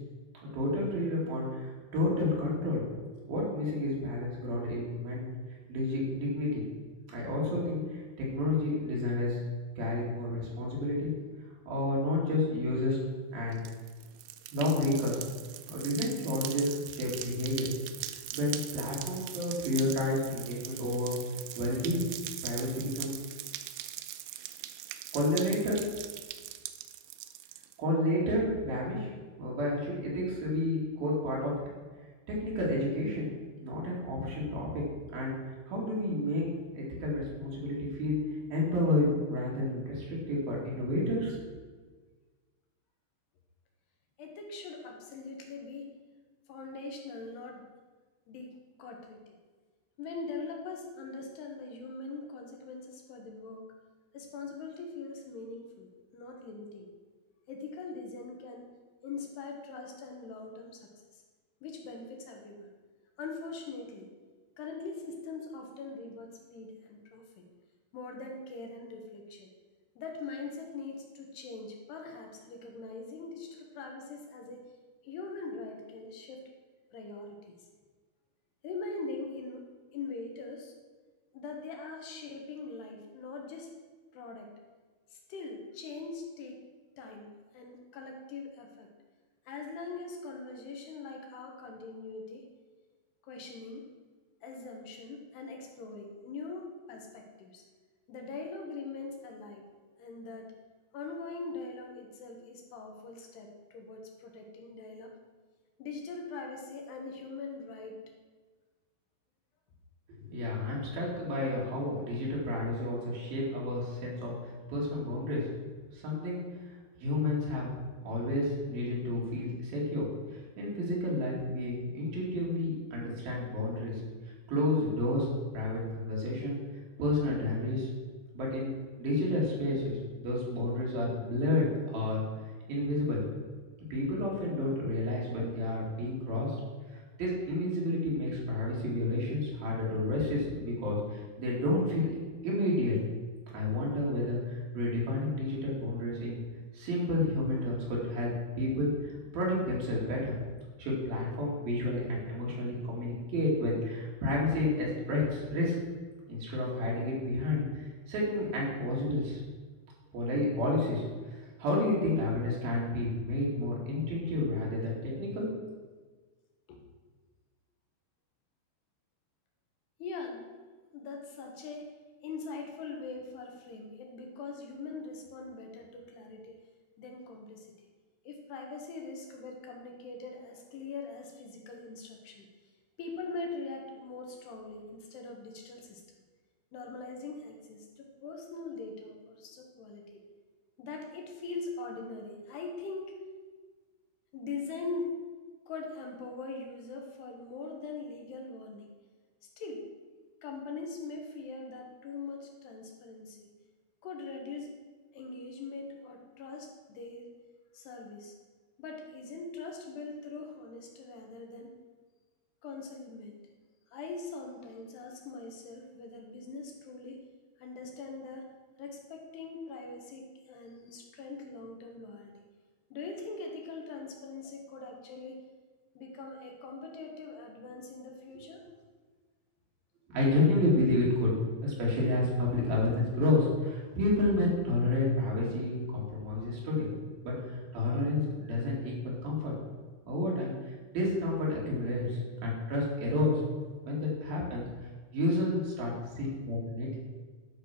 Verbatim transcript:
Total freedom or total control. What missing is balance grounded in human digi- dignity. I also think technology designers carry more responsibility, or not just users and lawmakers. Uh, Design choices shape behavior. When platforms uh, prioritize engagement over well-being, privacy becomes collateral, collateral damage. Uh, but should ethics be core part of technical education, not an optional topic? And how do we make ethical responsibility feel empowering rather than restrictive for innovators? Ethics should absolutely be foundational, not decorative. When developers understand the human consequences for the work, responsibility feels meaningful, not limiting. Ethical design can inspire trust and long term success, which benefits everyone. Unfortunately, currently systems often reward speed and profit more than care and reflection. That mindset needs to change. Perhaps recognizing digital privacy as a human right can shift priorities, reminding in- innovators that they are shaping life, not just product. Still, change take time and collective effect. As long as conversation like our continuity, questioning, assumption, and exploring new perspectives, the dialogue remains alive, and that ongoing dialogue itself is powerful step towards protecting dialogue, digital privacy, and human right. Yeah, I'm struck by uh, how digital privacy also shape our sense of personal boundaries. Something humans have always needed to feel secure. In physical life, we intuitively understand boundaries, closed doors, private conversation, personal diaries. But in digital spaces, those boundaries are blurred or invisible. People often don't realize when they are being crossed. This invisibility makes privacy violations harder to resist because they don't feel immediate. I wonder whether redefining digital boundaries in simple human terms could help people protect themselves better. Should platform visually and emotionally communicate when privacy is at risk risk instead of hiding it behind setting and possible poli- policies? How do you think awareness can be made more intuitive rather than technical? Yeah, that's such a insightful way for frame it because humans respond better to clarity than complicity. If privacy risks were communicated as clear as physical instruction, people might react more strongly instead of digital system, normalizing access to personal data or so quality that it feels ordinary. I think design could empower user for more than legal warning. Still, companies may fear that too much transparency could reduce engagement or trust their service. But isn't trust built through honesty rather than concealment? I sometimes ask myself whether business truly understand the respecting privacy and strength long-term loyalty. Do you think ethical transparency could actually become a competitive advance in the future? I genuinely believe it could, especially as public awareness grows. People may tolerate privacy compromises today, but tolerance doesn't equal comfort. Over time, discomfort accumulates and trust erodes. When that happens, users start seeking alternatives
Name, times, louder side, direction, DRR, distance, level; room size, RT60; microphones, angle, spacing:
voice 1, 0.5-2.8 3.1-5.3 5.7-6.6 7.1-9.4 9.8-11.1 11.7-13.0 13.3-13.6 14.5-15.2 15.7-17.7 18.3-21.2 21.6-22.1 22.4-23.1 25.1-25.8 27.8-29.1 29.4-31.7 32.3-33.3 33.6-34.8 35.1-35.3 35.7-36.4 36.7-38.2 38.5-41.5 110.2-114.3 114.7-115.4 115.9-116.4 117.0-117.7 118.0-124.0 124.5-125.3 125.5-126.6 127.0-127.9 128.3-128.7 129.0-132.2 132.7-133.2 133.9-136.6 137.2-143.0 143.5-146.4 146.7-148.3 148.6-150.4 150.8-155.7 156.3-159.4 160.1-161.1 161.6-165.5 230.1-236.9 237.2-239.5 240.1-240.5 240.9-243.3 243.8-244.7 245.1-247.0, left 2 dB, 65° right, -4 dB, 4.4 m, -30 dB
sound 1, 13.5-27.7, right 13 dB, 85° right, 2.1 m, -41 dB
voice 2, 44.2-45.9 46.5-47.7 48.3-49.4 50.0-53.6 54.1-56.9 57.5-58.7 59.0-61.2 61.6-62.7 63.2-64.1 64.6-67.5 67.9-69.5 70.0-74.7 75.0-76.4 76.9-77.6 78.6-79.7 79.9-80.7 81.3-83.7 84.1-84.5 85.1-86.6 87.0-88.9 89.5-92.5 93.3-93.9 94.4-97.6 98.1-99.7 100.0-100.5 100.9-105.1 105.8-108.0 166.7-166.8 170.0-170.4 170.9-171.9 172.2-176.6 177.0-177.7 178.3-182.5 183.0-186.0 186.7-190.2 190.8-193.1 194.3-195.2 195.7-198.9 199.6-199.8 200.4-203.5 204.0-204.7 205.1-207.3 207.7-208.3 208.8-211.8 212.6-213.4 213.9-217.2 217.6-218.5 218.8-222.3 222.9-225.4 226.0-228.6, left 3 dB, 85° left, 2 dB, 3.5 m, -42 dB
11.5 x 6.1 x 6.1 m, 1.4 s
omnidirectional pair, 4.7 m